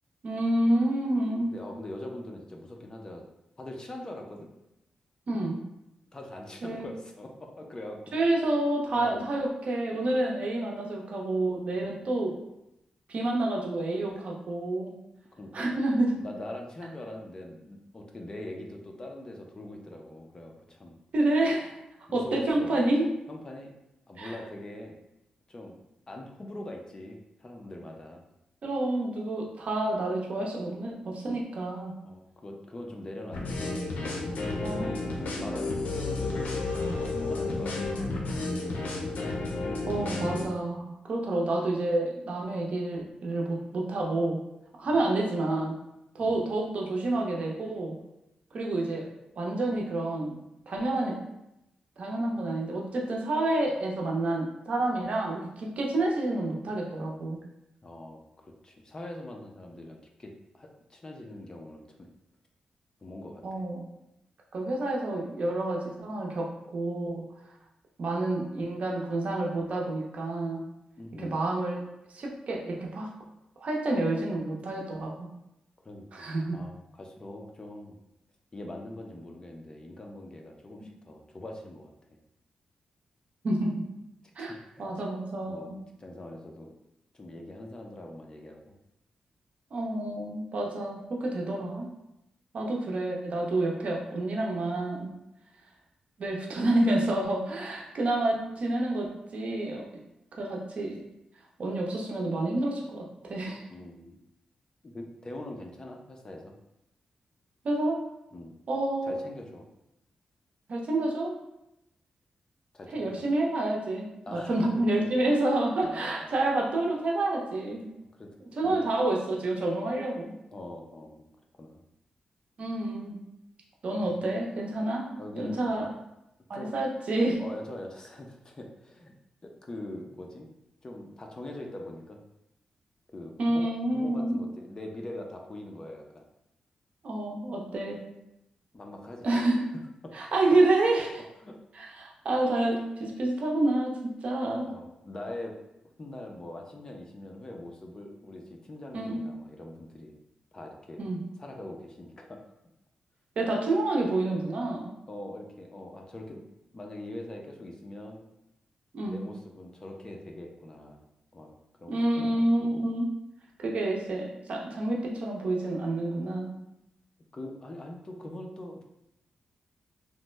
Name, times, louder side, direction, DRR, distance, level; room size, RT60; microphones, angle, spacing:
voice 1, 0.2-1.5 5.3-5.6 6.6-6.9 8.1-12.3 13.1-14.9 15.5-16.1 21.1-21.8 22.1-23.0 24.2-24.4 28.6-31.9 34.6-34.9 39.9-44.4 44.8-45.7 46.1-47.9 48.5-49.1 49.4-50.4 50.7-51.2 52.0-57.4 63.4-63.8 64.5-67.2 68.0-70.6 71.2-71.8 72.1-73.1 73.6-75.3 76.1-76.6 83.4-83.8 84.4-84.5 84.8-85.7 89.7-91.9 92.5-95.1 96.2-100.0 100.4-101.0 101.6-103.6 107.6-108.0 108.7-109.1 110.7-111.3 112.9-117.9 118.5-120.4 122.6-123.2 123.8-125.9 126.5-127.4 133.4-134.4 137.0-138.0 139.2-139.7 140.1-141.2 141.7-144.8 148.9-149.2 151.0-151.2 153.4-154.9 158.9-159.2 161.9-163.1 163.6-166.5, right 2 dB, 60° right, -1 dB, 0.6 m, -28 dB
voice 2, 1.5-3.2 3.6-4.5 6.1-8.1 8.9-9.3 11.8-12.0 15.3-15.8 16.2-21.0 22.1-22.9 23.3-23.7 24.1-25.0 25.5-28.2 32.0-34.9 35.4-38.2 38.6-39.1 44.9-45.1 46.2-46.4 57.8-61.8 63.0-63.4 71.0-71.4 75.8-78.0 78.5-82.2 84.4-84.8 85.5-86.7 87.1-88.7 103.7-104.2 104.8-106.5 108.3-108.5 109.0-109.7 112.7-113.2 114.3-114.6 115.8-116.3 118.2-118.3 118.6-118.8 120.5-121.3 121.6-121.8 124.0-124.1 125.2-125.6 126.5-126.7 127.4-129.1 129.4-130.5 130.8-132.2 133.1-136.2 138.7-139.3 140.0-140.1 141.4-141.6 144.7-145.7 146.0-150.2 150.5-151.0 151.4-152.4 155.1-156.4 156.7-158.2 159.0-161.0 161.3-161.5 161.8-162.4 167.3-168.8, left 1 dB, 30° left, 2 dB, 0.4 m, -43 dB
sound 1, 33.3-40.4, left 2 dB, 80° left, 0.5 m, -31 dB
3.1 x 2.0 x 3.1 m, 0.87 s
cardioid pair, 90°, 2 cm